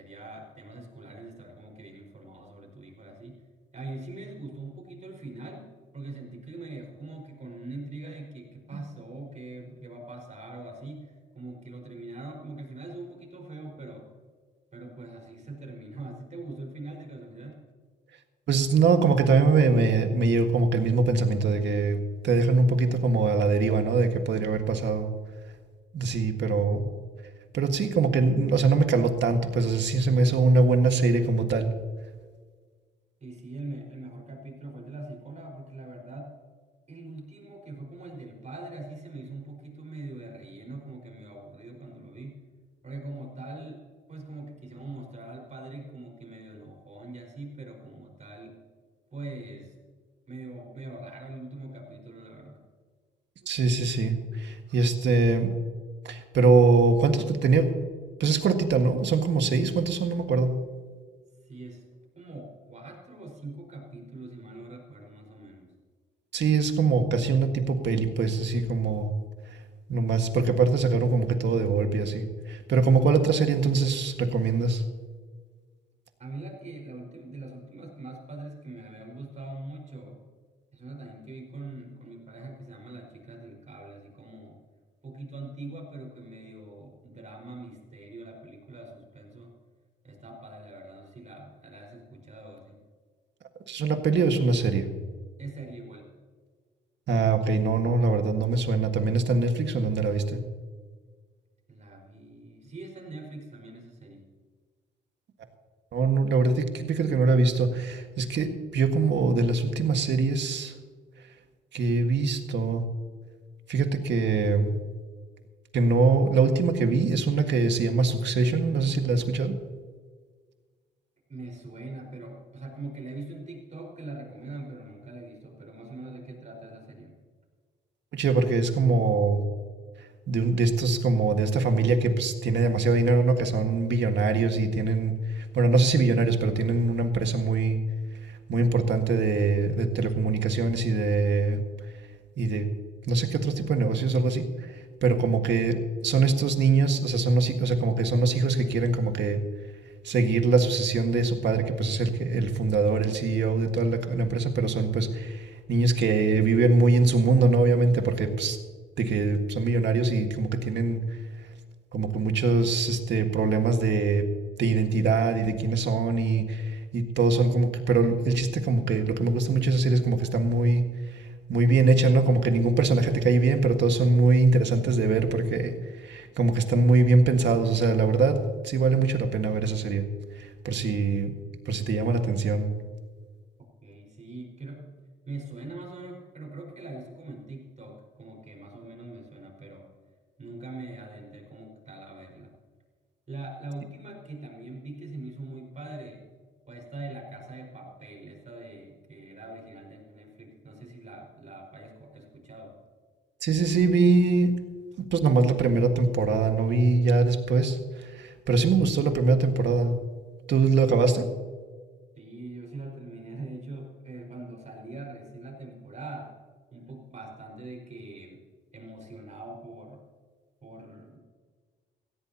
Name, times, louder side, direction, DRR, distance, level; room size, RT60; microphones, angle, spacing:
voice 1, 0.0-3.4 3.7-5.7 5.9-14.1 14.7-17.6 33.2-36.3 36.9-42.4 42.8-43.8 44.1-48.6 49.1-49.7 50.3-52.6 61.5-61.8 62.1-65.7 76.2-80.2 80.7-84.6 85.0-89.5 90.0-92.8 95.4-96.1 101.7-104.2 121.3-127.2 183.8-185.0 185.3-189.9 190.4-192.6 193.3-196.3 196.7-202.7 212.2-216.3 216.7-218.4 218.7-220.0 220.6-221.2, right 2 dB, 35° right, 1 dB, 5.0 m, -42 dB
voice 2, 18.5-25.1 25.9-26.9 27.5-31.7 53.4-55.5 56.0-57.7 58.2-60.5 66.3-69.1 69.9-74.8 93.7-94.9 97.1-100.4 105.9-110.7 111.7-112.8 113.7-114.7 115.7-119.6 128.1-129.4 130.3-137.8 138.2-141.6 142.4-142.7 143.0-149.4 150.0-158.6 159.0-161.0 161.9-164.3 164.6-170.8 171.1-180.1 180.3-181.4 181.6-182.7 203.4-204.5 205.0-210.0 210.5-211.3, right 3 dB, 65° right, 6 dB, 1.7 m, -23 dB
17.0 x 15.5 x 2.9 m, 1.5 s
cardioid pair, 90°, 20 cm